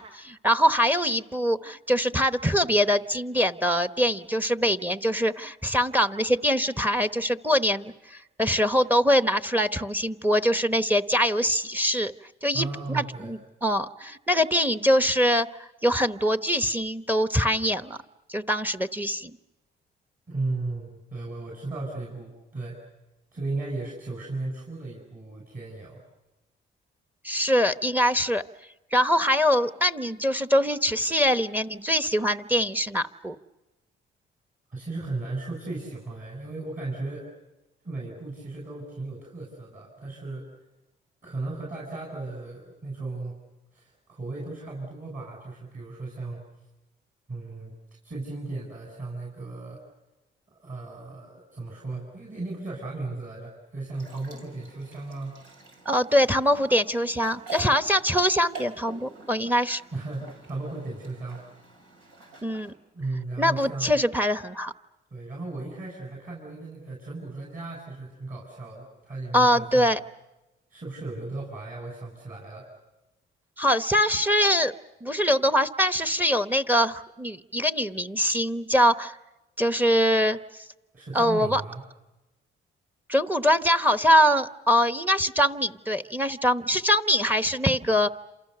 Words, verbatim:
然后还有一部就是它的特别的经典的电影，就是每年就是香港的那些电视台，就是过年的时候都会拿出来重新播，就是那些家有喜事，就一那啊，OK。嗯那个电影就是有很多巨星都参演了，就是当时的巨星。嗯，对，我我知道这一部，对，这个应该也是九十年初的一部电影。是，应该是。然后还有，那你就是周星驰系列里面你最喜欢的电影是哪部？啊其实很难说最喜欢哎，因为我感觉每一部其实都挺有特色的，但是可能和大家的那种口味都差不多吧。就是比如说像，嗯，最经典的像那个，呃，怎么说？那那那部叫啥名字来着？就像《唐伯虎点秋香》啊，哦，对，《唐伯虎点秋香》，要想要像秋香点唐伯，哦，应该是，《唐伯虎点秋香》。嗯，嗯，然那部确后像实拍的很好。对，然后我一开始还看过一个那个整蛊专家，其实挺搞笑的。它里面哦，好像对，是不是有刘德华呀？我想不起来了。好像是不是刘德华，但是是有那个女一个女明星叫，就是是呃，我忘张敏吗？整蛊专家好像呃应该是张敏，对，应该是张敏，是张敏还是那个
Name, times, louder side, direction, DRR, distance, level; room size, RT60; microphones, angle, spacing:
voice 1, 0.0-12.1 12.4-18.0 18.3-19.4 27.2-28.4 28.9-33.4 55.8-59.8 62.4-62.7 63.4-64.7 69.3-70.0 73.6-74.7 75.0-79.2 79.6-80.7 81.1-81.6 83.1-88.1, equal, 10° right, 11 dB, 1.0 m, -23 dB
voice 2, 12.5-13.3 20.3-22.8 23.3-26.0 34.7-37.3 37.8-40.4 41.2-43.4 43.7-46.4 47.3-47.7 48.0-49.8 50.5-55.4 59.8-61.4 62.9-64.0 65.1-69.9 70.7-72.7 80.9-81.8, right 2 dB, 45° right, -2 dB, 7.9 m, -35 dB
sound 1, 53.9-62.7, right 5 dB, 80° right, 5.7 m, -46 dB
28.5 x 28.0 x 6.8 m, 1.0 s
cardioid pair, 90°, 20 cm